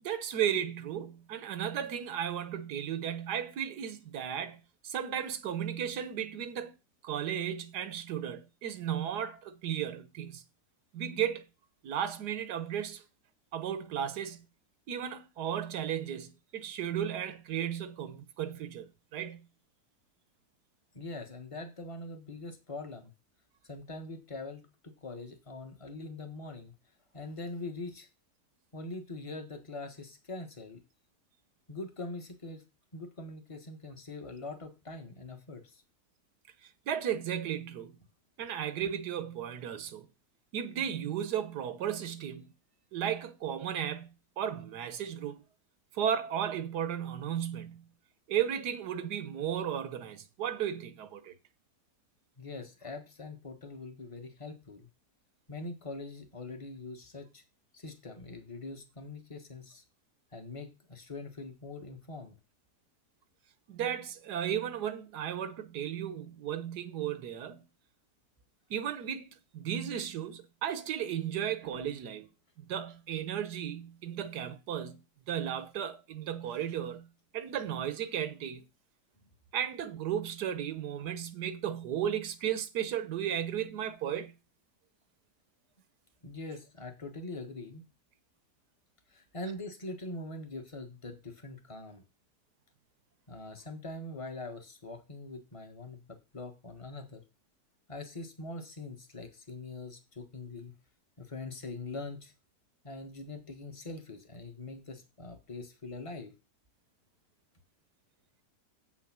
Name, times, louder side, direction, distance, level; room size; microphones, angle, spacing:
voice 1, 0.0-6.7 7.0-10.4 10.9-11.4 11.8-13.0 13.5-14.4 14.9-19.5 36.9-37.9 38.4-40.1 40.5-42.5 42.9-45.4 45.9-47.9 48.3-51.3 63.7-67.6 68.7-72.3 72.6-75.0 75.3-77.1 77.3-78.6 79.5-84.3, right 9 dB, 85° right, 1.5 m, -35 dB
voice 2, 20.9-23.1 23.6-26.8 27.1-28.1 28.7-30.8 31.7-32.6 32.9-35.8 52.4-54.9 55.5-57.4 57.7-59.8 60.3-62.3 86.2-87.9 89.1-92.0 93.3-97.2 97.9-100.7 101.2-102.3 102.8-106.3, left 2 dB, 20° left, 1.4 m, -43 dB
7.8 x 6.3 x 6.1 m
omnidirectional pair, 1.7 m